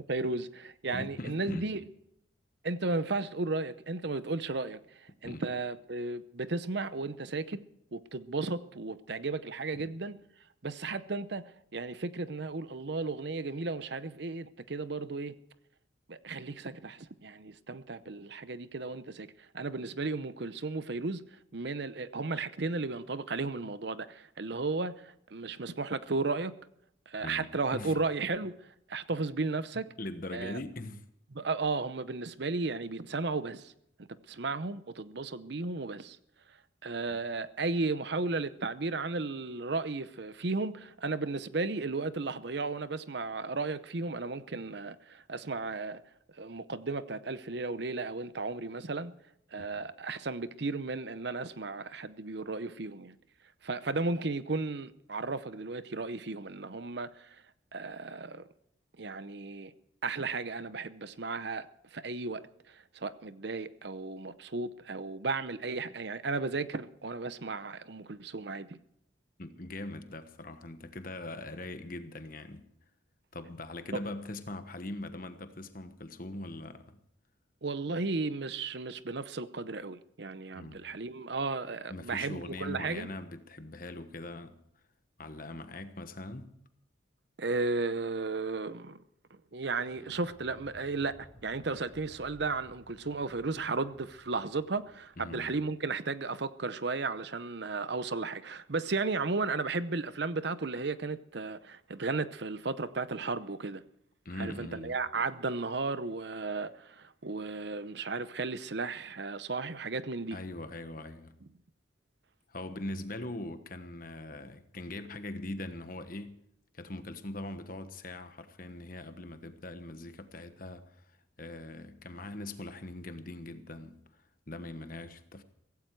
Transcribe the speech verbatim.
فيروز، يعني الناس دي انت ما ينفعش تقول رايك، انت ما بتقولش رايك، انت ب- بتسمع وانت ساكت وبتتبسط وبتعجبك الحاجه جدا. بس حتى انت يعني فكره ان انا اقول الله الاغنيه جميله ومش عارف ايه، انت كده برضو ايه، خليك ساكت احسن، يعني استمتع بالحاجه دي كده وانت ساكت. انا بالنسبه لي ام كلثوم وفيروز من ال... هم الحاجتين اللي بينطبق عليهم الموضوع ده، اللي هو مش مسموح لك تقول رايك. آه، حتى لو هتقول راي حلو احتفظ بيه لنفسك. للدرجة آه، دي؟ ب- اه هم بالنسبه لي يعني بيتسمعوا بس، انت بتسمعهم وتتبسط بيهم وبس. آه، اي محاوله للتعبير عن الراي في- فيهم، انا بالنسبه لي الوقت اللي هضيعه وانا بسمع رايك فيهم، انا ممكن آه، اسمع آه، مقدمه بتاعت الف ليله وليله او انت عمري مثلا. آه، احسن بكتير من ان انا اسمع حد بيقول رايه فيهم يعني. ف- فده ممكن يكون عرفك دلوقتي رايي فيهم، ان هم آه، يعني احلى حاجه انا بحب اسمعها في اي وقت، سواء متضايق او مبسوط او بعمل اي حاجه، يعني انا بذاكر وانا بسمع ام كلثوم عادي. جامد ده بصراحة، انت كده رايق جدا يعني. طب على كده بقى طب بتسمع عبد الحليم ما دام انت بتسمع ام كلثوم ولا؟ والله مش مش بنفس القدر قوي، يعني عبد مم. الحليم اه مفيش بحبه أغنية وكل حاجه. معينة بتحبها له كده معلقة معاك مثلا؟ آه، يعني شفت، لا م- لا يعني انت لو سألتني السؤال ده عن ام كلثوم او فيروز هرد في لحظتها. عبد الحليم مم. ممكن احتاج افكر شويه علشان آه، اوصل لحاجه. بس يعني عموما انا بحب الافلام بتاعته اللي هي كانت آه، اتغنت في الفتره بتاعت الحرب وكده. عارف انت اللي هي مم. عدى النهار و ومش عارف خلي السلاح آه، صاحي وحاجات من دي. ايوه ايوه ايوه. هو بالنسبة له كان كان جايب حاجة جديدة، ان هو ايه، كانت ام كلثوم طبعا بتقعد ساعة حرفيا ان هي قبل ما تبدأ المزيكا بتاعتها. آه، كان معاها ناس ملحنين جامدين جدا، ده ما يمنعش.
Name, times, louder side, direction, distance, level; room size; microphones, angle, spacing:
voice 1, 0.0-1.8 2.6-7.6 7.9-10.2 10.6-11.4 11.7-15.4 16.1-19.3 19.5-21.2 21.5-26.5 27.1-29.9 30.3-30.6 31.3-33.7 34.3-36.2 36.8-46.0 46.4-49.1 49.5-53.2 53.6-57.4 57.7-58.4 59.0-59.7 60.0-61.7 61.9-62.4 62.7-68.8 73.9-74.0 77.6-83.1 87.4-89.0 89.5-103.8 104.4-110.4, right 3 dB, 60° right, 0.8 m, -34 dB
voice 2, 0.9-1.7 5.2-5.4 9.7-9.9 27.2-28.0 30.0-31.1 37.1-37.2 49.5-49.7 69.4-72.7 73.3-77.0 80.5-80.8 81.9-84.6 85.2-86.5 95.2-95.5 104.2-105.0 110.3-111.3 112.5-116.4 116.7-121.0 121.4-125.4, left 1 dB, 45° left, 1.3 m, -41 dB
Explosion, 89.7-95.3, equal, 15° left, 4.7 m, -57 dB
16.5 x 16.0 x 4.7 m
head